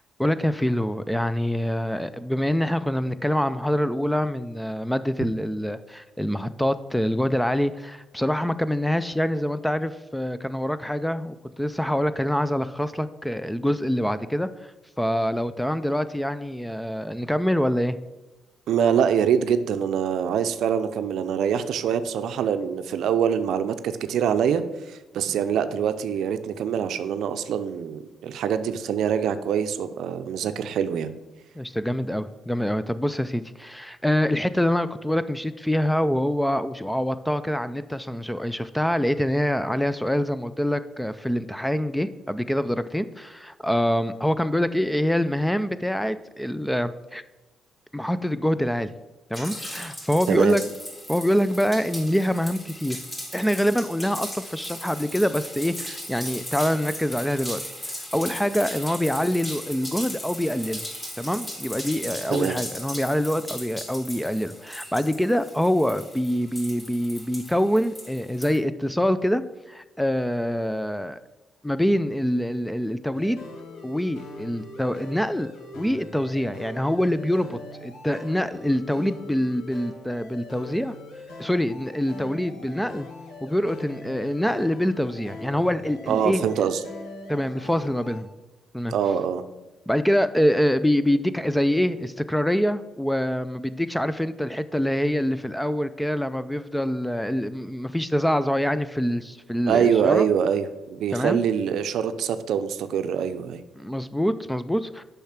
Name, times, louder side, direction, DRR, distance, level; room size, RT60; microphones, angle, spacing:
voice 1, 0.2-14.5 15.0-18.0 31.6-47.2 47.9-48.9 49.3-50.7 51.1-53.0 53.3-57.6 58.1-60.8 61.2-69.4 69.7-71.2 71.6-73.4 73.8-80.9 81.4-83.1 83.4-86.7 87.3-88.3 88.7-88.9 89.9-100.3 101.1-101.4 103.8-105.0, equal, 5° left, 13 dB, 0.4 m, -25 dB
voice 2, 18.7-31.1 50.3-50.6 62.3-62.6 86.1-86.8 88.9-89.4 99.7-103.6, right 8 dB, 75° right, 10 dB, 0.5 m, -24 dB
sound 1, 49.3-68.6, equal, 20° left, 2.6 m, -37 dB
sound 2, 73.1-88.2, left 2 dB, 80° left, 1.6 m, -42 dB
7.2 x 5.7 x 5.8 m, 1.1 s
cardioid pair, 90°, 0 cm